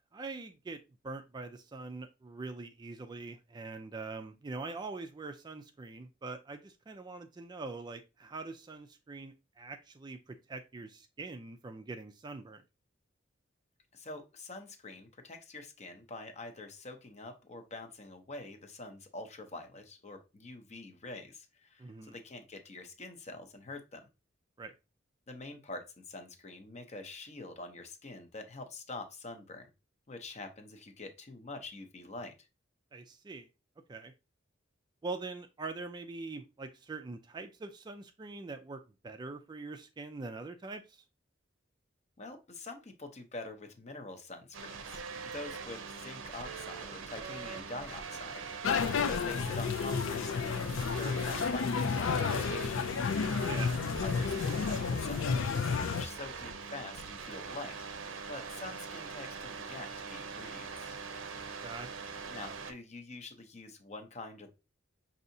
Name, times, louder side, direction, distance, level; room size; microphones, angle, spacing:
voice 1, 0.1-12.6 21.8-22.2 24.6-24.7 32.9-33.5 33.9-34.1 35.0-41.0 53.5-53.7 61.6-62.2, right 3 dB, 20° right, 0.3 m, -43 dB
voice 2, 13.9-24.1 25.3-29.7 30.1-32.3 42.2-48.5 49.0-52.9 54.0-57.8 58.3-61.0 62.3-64.5, left 2 dB, 35° left, 0.6 m, -46 dB
sound 1, 44.5-62.7, right 5 dB, 80° right, 0.5 m, -43 dB
sound 2, 48.6-56.0, left 5 dB, 80° left, 0.4 m, -31 dB
5.3 x 2.7 x 2.6 m
head